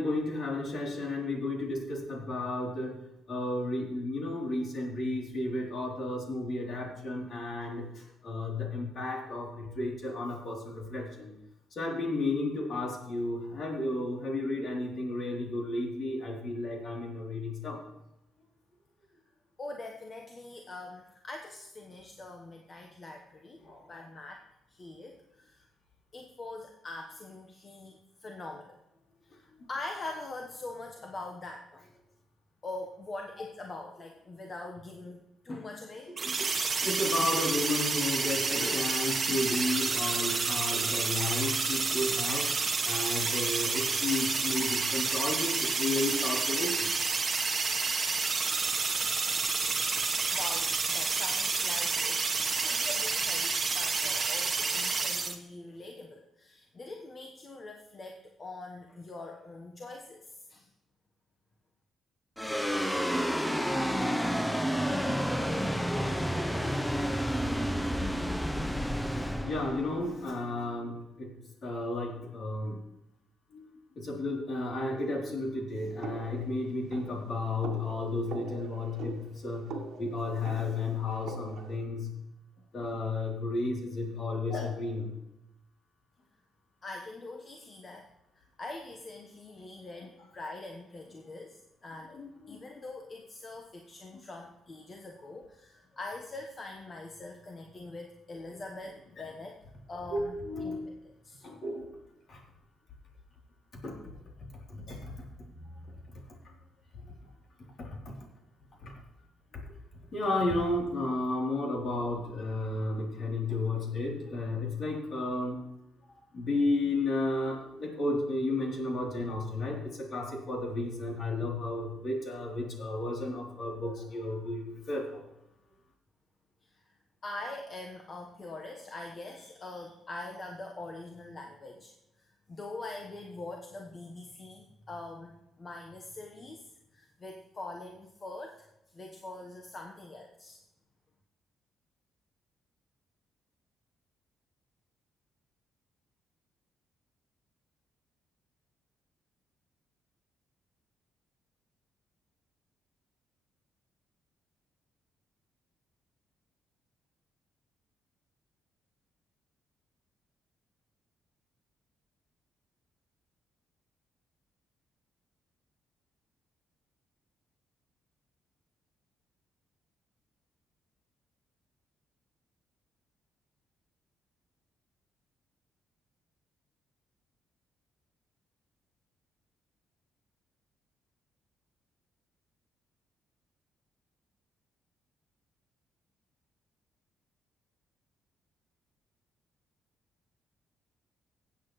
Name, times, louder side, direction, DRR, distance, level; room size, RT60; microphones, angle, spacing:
voice 1, 0.0-3.0 3.3-7.8 8.2-11.3 11.8-17.8 23.7-23.8 36.2-36.5 36.8-42.5 42.9-46.9 69.4-71.3 71.6-72.8 73.5-73.6 74.0-79.7 80.0-82.1 82.7-85.1 92.1-92.6 99.2-99.3 100.1-100.8 101.4-101.9 102.3-102.4 103.8-104.0 104.9-105.1 107.8-108.2 108.8-108.9 109.5-109.6 110.1-115.6 116.3-125.2, left 2 dB, 55° left, -1 dB, 3.5 m, -33 dB
voice 2, 19.6-23.6 23.9-24.4 24.7-25.7 26.1-28.7 29.3-29.4 29.7-31.8 32.6-36.4 36.8-36.9 50.3-52.2 52.6-60.7 86.8-88.0 88.3-92.2 92.5-99.6 99.9-100.3 100.6-101.4 126.7-126.8 127.2-131.9 132.2-136.7 136.9-138.7 138.9-140.6, left 2 dB, 35° left, 2 dB, 1.2 m, -43 dB
sound 1, 36.2-55.4, right 4 dB, 35° right, 1.3 m, -29 dB
sound 2, 62.4-70.9, equal, 5° left, 0.7 m, -30 dB
sound 3, 76.0-81.8, right 5 dB, 70° right, 1.2 m, -43 dB
16.0 x 8.3 x 3.2 m, 0.88 s
cardioid pair, 90°, 0 cm